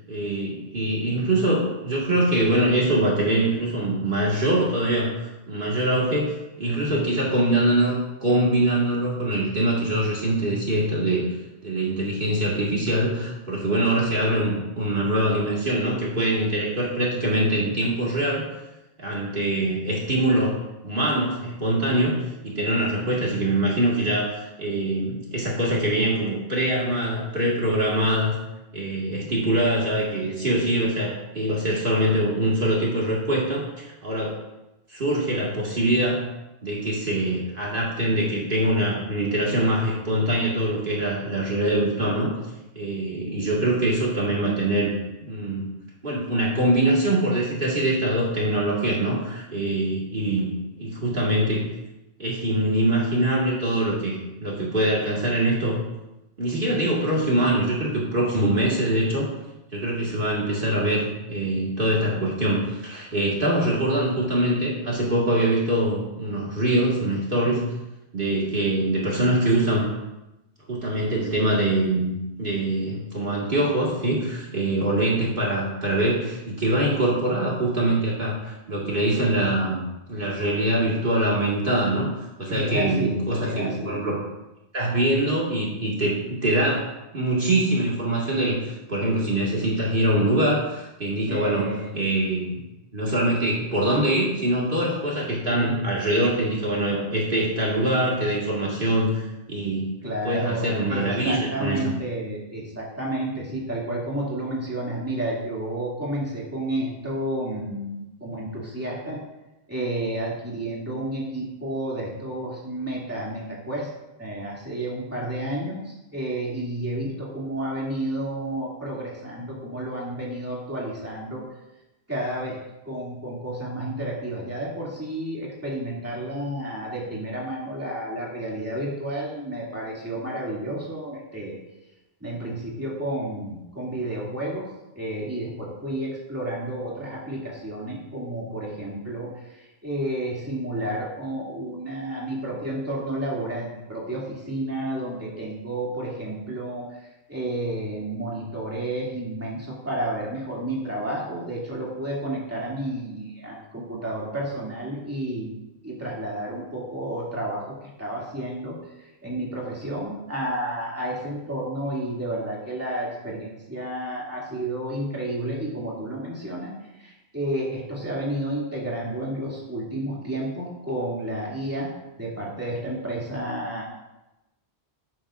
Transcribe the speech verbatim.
Eh, y incluso yo creo que, bueno, eso va a tener incluso mayor o todavía mayor auge, incluso quizás combinándolo, combinándolo con el tema que yo recién te decía, esto de, de la inteligencia artificial, porque bueno, ahora se abre un- una nueva dimensión, ¿no? Que pueden interactuar prácticamente en tiempo real ante estímulos humanos, espontáneos, y tener una respuesta. Así que me imagino que ya eh, esas cosas que vienen como prearmadas, preprogramadas, eh, estipulada ya de que sí o sí, o sea, iba a ser solamente un, un solo tipo de respuesta. Ahora surge la posibilidad de que se adapten, de que tenga una, una interacción más espontánea todo lo que es la, la realidad virtual, ¿no? Eh, y yo creo que eso también va a tener, mm, bueno, una combinación, por decirte así, de estas dos tecnologías, ¿no? Eh, y, y justamente es inimaginable todo lo que, lo que puede alcanzar en esto, ni siquiera digo próximo año, yo creo que próximos meses, de hecho, yo creo que se va a empezar a ver eh, toda esta cuestión. Eh, estamos recordando justamente, hace poco había visto unos reels, unas stories, de, que, de personas que usan justamente el tema de, de como anteojos, ¿sí? Eh, o lentes para, para ver, y que va incorporada justamente acá lo que le dicen la, la realidad virtual aumentada, ¿no? O sea Es que así, cosas es que, por así. ejemplo, estás viendo y, y te, te da muchísima información del, por ejemplo, si necesitas ir a un lugar, te indica, bueno, Eh, eh, no solamente por dónde ir, sino todas las cosas que están alrededor, te indica, bueno, este está el lugar, te da información y puedes hacer Claro, maravillas con eso. exactamente, exactamente, sí, tal cual como tú lo mencionas. Mira, yo comencé con esto mm, como entusiasta, eh, adquiriendo un equipo de estos Meta, MetaQuest eh, hace un par de años, eh, y he visto cómo ha venido progresando, cómo lo han venido actualizando cada vez con, con cosas más interactivas. Ya de por sí experimentarla de primera mano, la, la realidad virtual, me pareció maravilloso. Este, en principio con, con videojuegos, eh, y después fui explorando otras aplicaciones como por ejemplo eh, simular o, una, mi propio entorno laboral, mi propia oficina donde tengo por ejemplo eh, monitores inmensos para ver mejor mi trabajo. De hecho lo pude conectar a mi, a mi computador personal y, y trasladar un poco trabajos que estaba haciendo en mi profesión a, a ese entorno, y de verdad que la experiencia ha sido increíble y como tú lo mencionas, eh, esto se ha venido integrando en los últimos tiempos con la I A de parte de esta empresa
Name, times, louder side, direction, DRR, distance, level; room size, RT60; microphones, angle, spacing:
voice 1, 0.1-11.4 11.6-18.5 19.0-22.2 22.4-28.3 28.7-34.4 34.9-36.2 36.6-42.3 42.8-44.9 45.2-45.6 46.0-51.6 52.2-55.8 56.4-59.3 59.7-67.7 68.1-69.9 70.7-84.2 84.7-86.9 87.1-91.7 91.9-92.6 92.9-99.9 100.2-101.8, right 1 dB, 50° right, -5 dB, 2.0 m, -23 dB
voice 2, 82.5-84.0 91.3-91.9 95.5-95.7 100.0-109.2 109.7-113.9 114.2-121.4 122.1-122.6 122.8-131.6 132.2-134.7 134.9-155.6 155.8-157.7 158.0-171.9 172.2-173.8, right 1 dB, 15° right, -5 dB, 2.5 m, -31 dB
12.0 x 9.4 x 2.5 m, 0.97 s
omnidirectional pair, 1.1 m